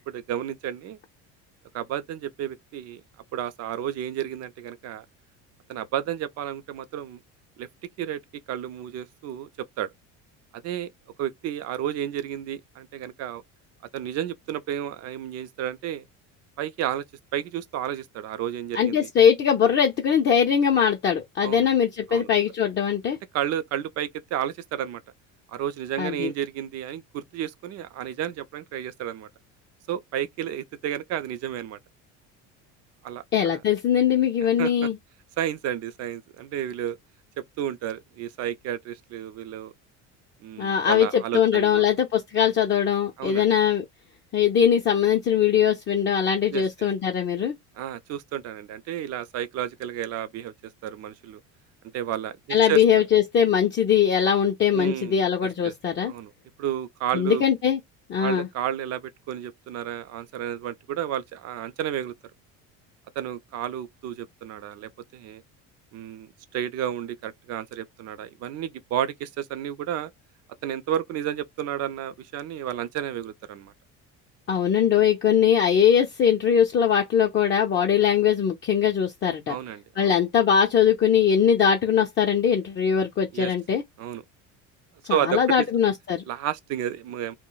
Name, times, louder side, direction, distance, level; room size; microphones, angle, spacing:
voice 1, 0.1-1.0 1.7-3.0 3.3-5.0 5.7-7.2 7.6-7.7 8.0-8.2 8.5-9.9 10.5-10.9 11.2-13.4 13.9-16.1 16.6-17.0 17.3-19.0 21.4-21.7 22.1-22.3 23.3-25.0 25.5-29.3 29.9-31.8 33.0-33.6 34.6-34.9 35.4-37.0 37.4-39.7 40.4-41.9 43.2-43.5 46.5-46.9 47.8-51.4 51.9-53.0 54.7-55.7 56.0-56.3 56.6-57.4 58.2-62.1 63.2-65.4 65.9-70.1 70.6-73.7 79.5-80.1 83.3-83.5 84.0-84.2 85.1-85.7 86.3-87.3, right 10 dB, 50° right, 0.5 m, -31 dB
voice 2, 18.7-23.2 26.0-26.3 33.3-35.0 40.6-43.8 44.3-47.5 52.5-56.1 57.1-57.8 58.1-58.5 74.5-79.5 80.0-83.8 85.0-86.2, left 8 dB, 35° left, 0.5 m, -21 dB
2.3 x 2.1 x 3.8 m
cardioid pair, 125°, 33 cm